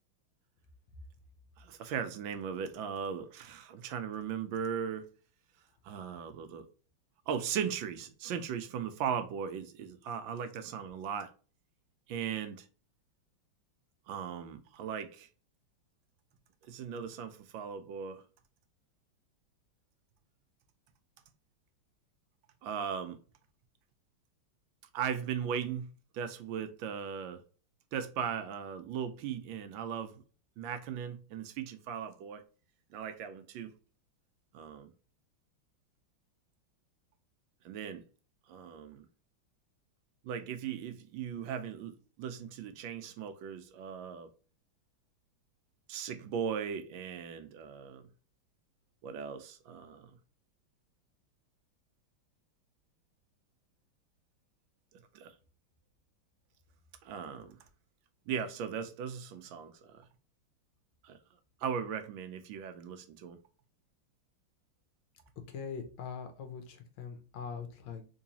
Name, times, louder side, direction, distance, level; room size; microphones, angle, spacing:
voice 1, 1.6-5.1 5.8-6.7 7.3-11.3 12.1-12.7 14.1-15.3 16.6-18.2 22.6-23.2 24.9-27.4 27.9-30.2 30.6-32.4 32.9-33.7 34.5-34.9 37.6-38.0 38.5-39.1 40.2-44.3 45.9-48.1 49.0-50.1 55.1-55.3 57.0-57.6 58.3-60.1 61.0-61.2 61.6-63.4, right 7 dB, 75° right, 1.2 m, -38 dB
voice 2, 65.5-68.0, left 6 dB, 75° left, 1.6 m, -42 dB
3.9 x 3.1 x 2.6 m
omnidirectional pair, 2.3 m